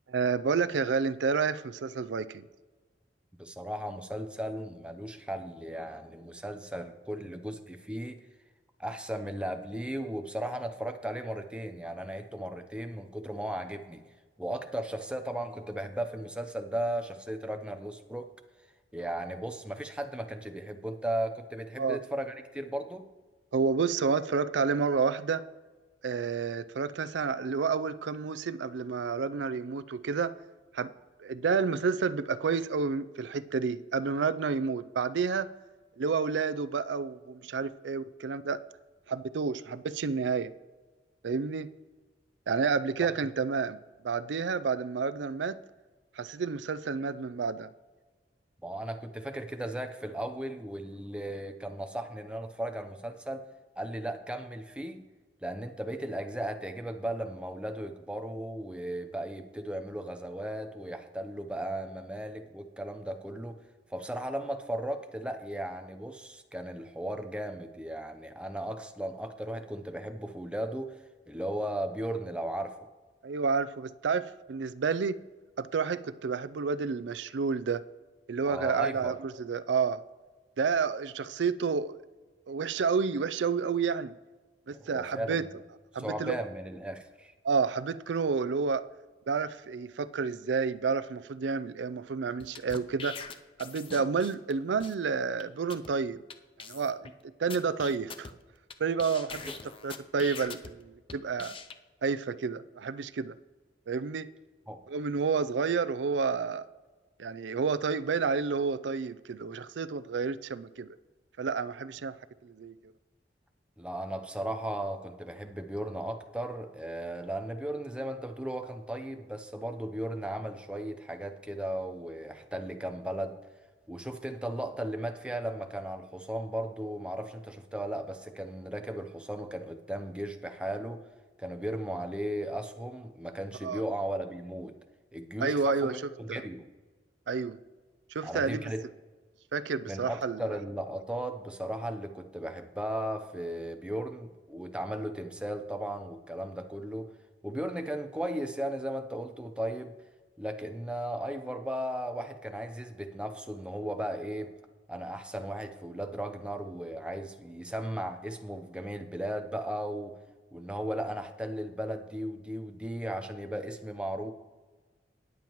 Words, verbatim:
أه بقول لك يا غالي، انت ايه رايك في مسلسل فايكنج؟ بصراحة مسلسل ملوش حل، يعني مسلسل كل جزء فيه أحسن من اللي قبليه. وبصراحة أنا اتفرجت عليه مرتين، يعني أنا عدته مرتين من كتر ما هو عاجبني. وأكتر شخصية طبعا كنت بحبها في المسلسل ده شخصية راجنر لوسبروك. يعني بص، مفيش حد ما كانش بيحبه. أنت كنت بتحب اه تتفرج عليه كتير برضه؟ هو بص، هو أنا اتفرجت عليه مره واحده. أه اتفرجت مثلا اللي هو اول كام موسم قبل ما راجنر يموت وكده. حب... ده المسلسل بيبقى كويس قوي في الحته دي قبل ما راجنر يموت. بعديها اللي هو اولاده بقى ومش عارف ايه والكلام ده، حبيتوش، ما حبيتش النهايه. فاهمني؟ يعني قبل كده كان تمام، بعديها بعد ما راجنر مات حسيت المسلسل مات من بعدها. ما هو انا كنت فاكر كده زيك في الاول، واللي كان نصحني ان انا اتفرج على المسلسل قال لي لا كمل فيه، لان انت بقيه الاجزاء هتعجبك بقى لما اولاده يكبروا وبقى يبتدوا يعملوا غزوات ويحتلوا بقى ممالك والكلام ده كله. فبصراحه لما اتفرجت، لا يعني بص، كان الحوار جامد. يعني انا اصلا اكتر واحد كنت بحبه في اولاده اللي هو بيورن، لو عارفه. ايوه عارفه، بس تعرف بالنسبه لي اكتر واحد كنت بحبه الواد المشلول ده، اللي هو كان اه، قاعد على ايفر. الكرسي ده. اه ده شخصيته وحشه قوي، وحشه قوي قوي يعني. بس هو حبيته. فعلا حبيت اللي ثعبان هو، من الاخر. اه حبيت كونه اللي هو بيعرف يفكر ازاي، بيعرف المفروض يعمل ايه، المفروض ما يعملش ايه وكده. حبيت ده. امال المال آه، بيرون طيب. يعني هو التاني ده طيب. طيب اه ما بحبش الشخصيات الطيبه اللي بتبقى هايفه كده، ما بحبش كده. فاهمني؟ هو من هو صغير وهو يعني هو طيب، باين عليه اللي هو طيب كده، وشخصيته ما اتغيرتش اما كده. فلا انا ما بحبش انا الحاجات اللي زي كده. لا انا بصراحة كنت بحب بيورن اكتر، آه، لان بيورن زي ما انت بتقول هو كان طيب، بس برضه بيورن عمل شوية حاجات كده واحتل كام بلد. وشفت انت اللقطة اللي مات فيها لما كان على الحصان؟ برضه معرفش انت شفتها ولا لا، بس كان راكب الحصان وكان قدام جيش بحاله، كانوا بيرموا عليه اسهم، ما كانش اه بيقع ولا بيموت. الجيوش ايوه خافوا ايوه منه شفتها. وجريوا. ايوه شفتها يعني دي، دي بس كانت مش فاكر من بصراحه اكتر ال... اللقطات بصراحة اللي كنت بحبها في بيورن. واتعمل له تمثال طبعا والكلام ده كله. وبيورن كان كويس يعني زي ما انت قلت وطيب. لكن ايفر بقى واحد كان عايز يثبت نفسه ان هو بقى ايه، انا احسن واحد في ولاد راجنر، وعايز يسمع اسمه في جميع البلاد بقى و... وان هو لا، انا احتل البلد دي ودي ودي عشان يبقى اسمي معروف.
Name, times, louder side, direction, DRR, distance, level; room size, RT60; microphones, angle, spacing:
voice 1, 0.1-2.5 21.8-22.0 23.5-25.4 26.0-30.3 30.7-30.9 31.2-35.5 36.0-38.6 39.1-40.5 41.2-41.7 42.5-45.6 46.2-47.7 73.2-75.2 75.6-77.8 78.3-80.0 80.6-82.0 82.5-84.1 84.7-85.5 85.9-86.4 87.4-88.9 89.3-93.2 93.6-96.2 96.6-97.1 97.4-98.3 98.8-101.6 102.0-103.4 103.9-104.3 104.9-106.6 107.2-110.9 111.4-112.2 112.4-112.8 133.6-133.8 135.4-136.0 136.3-136.4 137.3-137.6 138.1-138.7 139.5-140.6, right 5 dB, 85° right, 15 dB, 0.4 m, -30 dB
voice 2, 3.4-8.2 8.8-14.0 14.4-18.3 18.9-23.0 43.0-43.1 48.6-53.5 53.8-55.0 55.4-63.6 63.9-71.0 71.3-72.7 78.5-79.1 84.7-85.5 86.0-87.3 99.4-99.5 104.7-104.8 113.8-123.4 123.9-131.0 131.4-134.7 135.1-136.7 138.2-138.8 139.8-147.1 147.4-149.9 150.4-154.5 154.9-160.2 160.5-164.3, right 1 dB, 5° right, 6 dB, 0.7 m, -36 dB
sound 1, 92.4-94.5 94.8-95.0 95.4-95.5 95.7-95.9 96.3-96.4 96.6-97.1 97.5-98.7 99.0-100.7 101.1-101.7, left 5 dB, 30° left, 0.6 m, -43 dB
19.5 x 7.3 x 3.1 m, 1.3 s
head